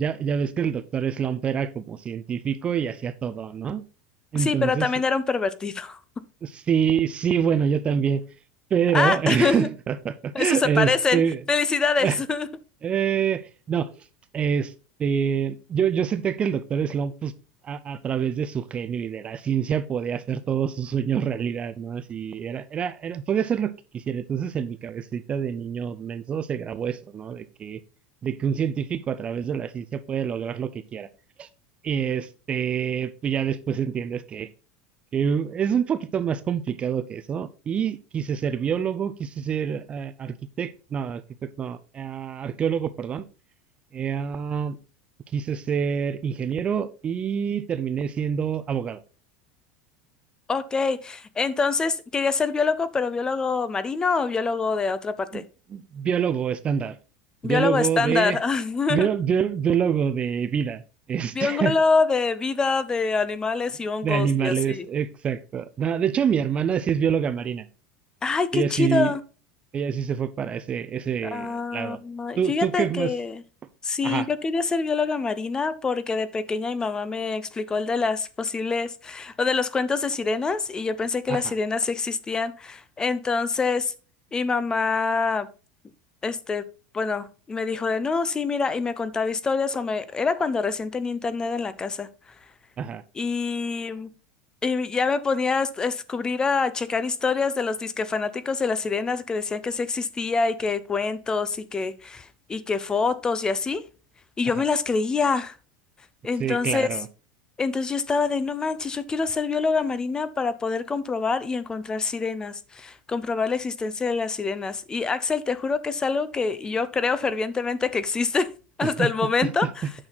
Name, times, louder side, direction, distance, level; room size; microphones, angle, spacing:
voice 1, 0.0-3.8 4.3-4.9 6.4-8.2 8.7-11.4 12.0-12.2 12.8-14.0 14.3-14.7 15.0-17.3 17.6-27.8 28.2-31.1 31.4-31.5 31.8-34.5 35.1-43.3 43.9-44.8 45.3-49.0 55.3-55.4 55.7-57.0 57.4-58.4 58.9-60.8 61.1-61.8 64.0-67.7 68.5-69.1 69.7-72.0 72.4-73.1 74.0-74.3 81.3-81.5 92.8-93.0 104.5-104.6 106.4-107.1 118.8-119.1 119.4-119.7, right 7 dB, 25° right, 0.5 m, -26 dB
voice 2, 4.3-6.0 8.9-9.7 10.3-11.2 11.5-12.5 50.5-55.4 57.4-59.1 61.3-64.8 68.2-69.2 71.3-73.4 73.8-83.9 84.3-85.5 86.2-86.6 86.9-92.1 93.1-94.1 94.6-103.8 104.4-105.5 106.2-107.0 107.6-118.5 118.8-119.8, left 4 dB, 15° left, 0.6 m, -25 dB
8.9 x 6.2 x 4.0 m
supercardioid pair, 140°, 5 cm